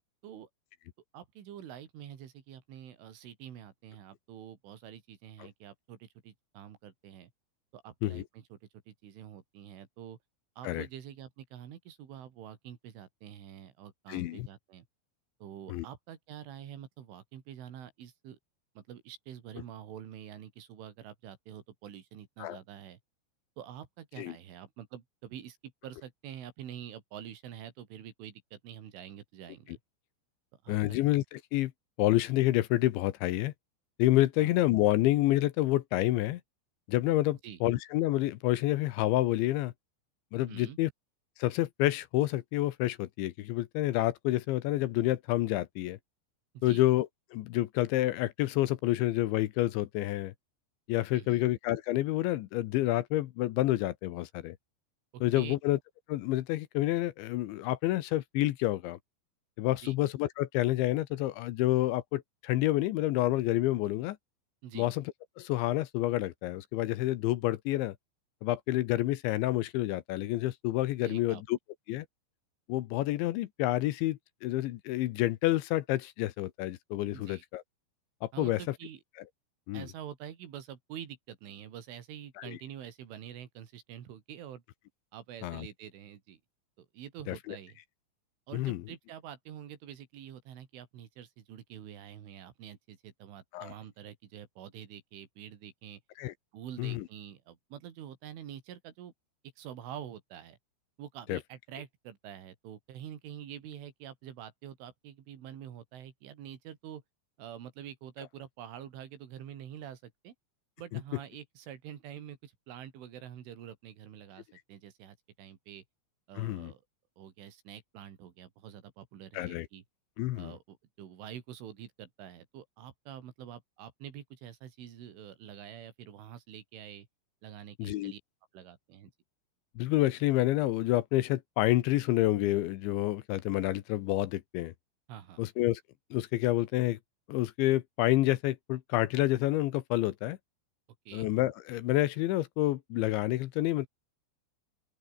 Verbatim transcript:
तो जी, तो आपकी जो लाइफ में है जैसे कि आपने अ, सिटी में आते हैं आप तो बहुत सारी चीज़ें हाँ। हैं कि आप छोटी-छोटी काम करते हैं, तो आपकी हुँ, हुँ। लाइफ में छोटी-छोटी चीज़ें होती हैं। तो आप करेक्ट। जैसे कि आपने कहा ना कि सुबह आप वॉकिंग पे जाते हैं और काम पे जी। जाते हैं, तो हुँ, आपका क्या राय है मतलब वॉकिंग पे जाना इस मतलब स्ट्रेस भरे हुँ। माहौल में यानी कि सुबह अगर आप जाते हो तो पॉल्यूशन इतना हाँ, ज़्यादा है, तो आपका क्या जी। राय है? आप मतलब कभी स्किप कर सकते हैं या फिर नहीं अब पॉल्यूशन है तो फिर भी कोई दिक्कत नहीं हम जाएँगे तो हुँ, हुँ। जाएँगे? तो अ, आपका जी, क्या मुझे लगता है कि पॉल्यूशन देखिए डेफ़िनिटली बहुत हाई है। लेकिन मुझे लगता है कि हाँ, ना मॉर्निंग मुझे लगता है वो टाइम है, जब ना मतलब जी। पॉल्यूशन ना मतलब पॉल्यूशन या फिर हवा बोलिए ना, मतलब हुँ, जितनी सबसे फ्रेश हो सकती है वो फ्रेश होती है। क्योंकि बोलते हैं रात को जैसे होता है ना जब दुनिया थम जाती है, तो जी। जो जो कहते हैं एक्टिव सोर्स ऑफ पॉल्यूशन जो व्हीकल्स होते हैं या फिर हुँ, हुँ। कभी-कभी कारखाने भी वो ना अ, द रात में ब बंद हो जाते हैं बहुत सारे। तो ओके। जब वो बंद होते हैं तो मुझे लगता है कि कभी ना अ, आपने ना शायद फ़ील किया होगा जब आप जी, सुबह-सुबह थोड़ा टहलने जाएँ ना तो तो अ, जो आपको ठंडियों में नहीं मतलब नॉर्मल गर्मियों में बोलूँगा, जी। मौसम तो सबको सुहाना सुबह का लगता है। उसके बाद जैसे-जैसे धूप बढ़ती है ना, तब आपके लिए गर्मी सहना मुश्किल हो जाता है। लेकिन जो सुबह की सही गर्मी और कहा धूप आपने। होती है, वो बहुत एक ना होती है प्यारी-सी जैसे अ, जेंटल सा टच जैसे होता है जिसको बोलिए जी। सूरज का, हाँ, आपको मतलब वैसा फ़ील कि होता है। हुँ, ऐसा होता है कि बस अब कोई दिक्कत नहीं है, बस ऐसे ही राइट। कंटिन्यू ऐसे बने रहें कंसिस्टेंट होके और आप ऐसे हाँ, लेते रहें। जी, तो ये तो होता ही है। डेफ़िनिटली। और जब हुँ, ट्रिप से आप आते होंगे तो बेसिकली ये होता है ना कि आप नेचर से जुड़ के हुए आए हुए हैं। आपने अच्छे-अच्छे तमा हाँ, तमाम तरह की जो है पौधे देखे, पेड़ देखे, करेक्ट। फूल हुँ, देखी अ, मतलब जो होता है ना नेचर का जो एक स्वभाव होता है, वो काफ़ी डेफ़िनिटली। अट्रैक्ट करता है। तो कहीं न कहीं ये भी है कि आप जब आते हो तो आपके भी मन में होता है कि यार नेचर तो अ, मतलब एक होता है पूरा पहाड़ उठा के तो घर में नहीं ला सकते। बट हाँ, एक सर्टेन टाइम में कुछ प्लांट वगैरह हम ज़रूर अपने घर में लगा सकते हैं। जैसे आज के टाइम पे अ हुँ, हो गया स्नेक प्लांट हो गया, बहुत ज़्यादा पॉपुलर है करेक्ट। कि अ, हुँ, वो जो वायु को शोधित करता है। तो आपका मतलब आप आपने भी कुछ ऐसा चीज़ अ, लगाया या फिर वहाँ से लेके आए लगाने के लिए जी। चलिए आप लगाते हैं? जी। बिल्कुल, एक्चुअली मैंने ना वो जो आपने शायद पाइन ट्री सुने होंगे, जो क्या बोलते हैं मनाली तरफ बहुत दिखते हैं। हाँ, हाँ। उसमें उस उसके क्या बोलते हैं, उसके पाइन जैसा एक कांटीला जैसा ना उनका फल होता है। अ, ओके। मैं अ, मैंने एक्चुअली ना उसको लगाने के लिए तो नहीं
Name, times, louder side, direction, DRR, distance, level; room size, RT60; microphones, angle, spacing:
voice 1, 1.1-7.3 7.7-8.6 8.9-10.2 10.6-14.9 15.4-18.4 18.8-23.0 23.6-29.8 30.6-31.0 34.4-34.5 37.4-37.6 40.5-40.8 46.5-46.8 51.1-51.5 55.1-55.6 59.8-60.0 64.6-64.9 71.0-71.4 77.1-77.4 78.3-79.0 79.7-84.6 85.1-86.4 86.8-87.8 88.5-96.0 96.5-99.1 99.6-100.6 101.0-107.0 107.4-110.3 110.8-115.8 116.3-116.8 117.2-119.8 120.4-127.1 127.4-128.2 128.5-129.1 135.1-135.4 141.1-141.3, right 10 dB, 75° right, 5.1 m, -47 dB
voice 2, 14.1-14.5 15.7-15.9 22.4-22.6 24.2-24.4 30.7-31.7 32.0-33.5 34.0-36.4 36.9-39.7 40.3-40.9 41.4-46.0 46.6-50.3 50.9-54.6 55.2-55.8 56.1-59.0 59.6-64.2 64.8-65.0 65.4-67.9 68.4-71.6 71.9-72.1 72.7-77.6 78.2-78.6 79.7-79.9 82.4-82.6 85.4-85.7 87.3-87.6 88.5-88.8 93.5-93.7 96.2-96.3 96.8-97.0 101.3-101.4 116.4-116.7 119.3-119.7 120.2-120.5 127.8-128.1 129.8-134.7 135.4-135.8 136.1-137.0 137.3-140.4 141.1-143.9, left 16 dB, 75° left, 3.1 m, -28 dB
open air
omnidirectional pair, 5.7 m